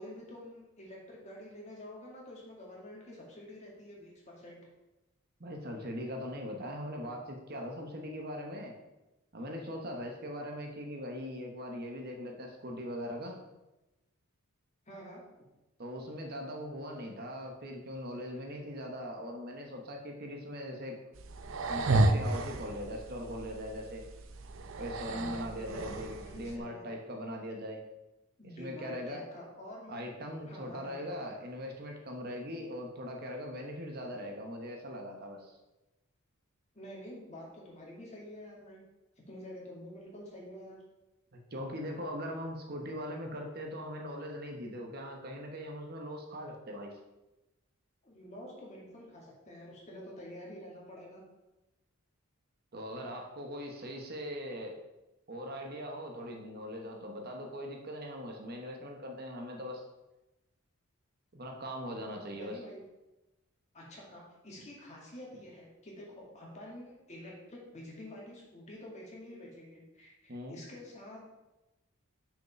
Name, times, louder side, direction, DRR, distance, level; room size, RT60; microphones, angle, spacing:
voice 1, 0.0-4.6 14.9-15.2 25.1-26.8 28.4-30.0 30.5-31.3 36.7-38.8 39.3-40.8 48.0-51.2 62.2-62.8 63.7-71.2, left 1 dB, 30° left, -3 dB, 2.1 m, -48 dB
voice 2, 5.4-8.7 9.3-13.4 15.8-21.0 21.7-24.1 24.8-27.8 28.4-29.3 29.9-35.6 41.3-46.9 52.7-54.8 55.3-59.8 61.3-62.6 70.3-70.6, equal, 45° right, 2 dB, 1.0 m, -40 dB
sound 1, 21.2-26.6, right 2 dB, 60° right, 0.6 m, -32 dB
6.3 x 5.1 x 5.7 m, 1.0 s
head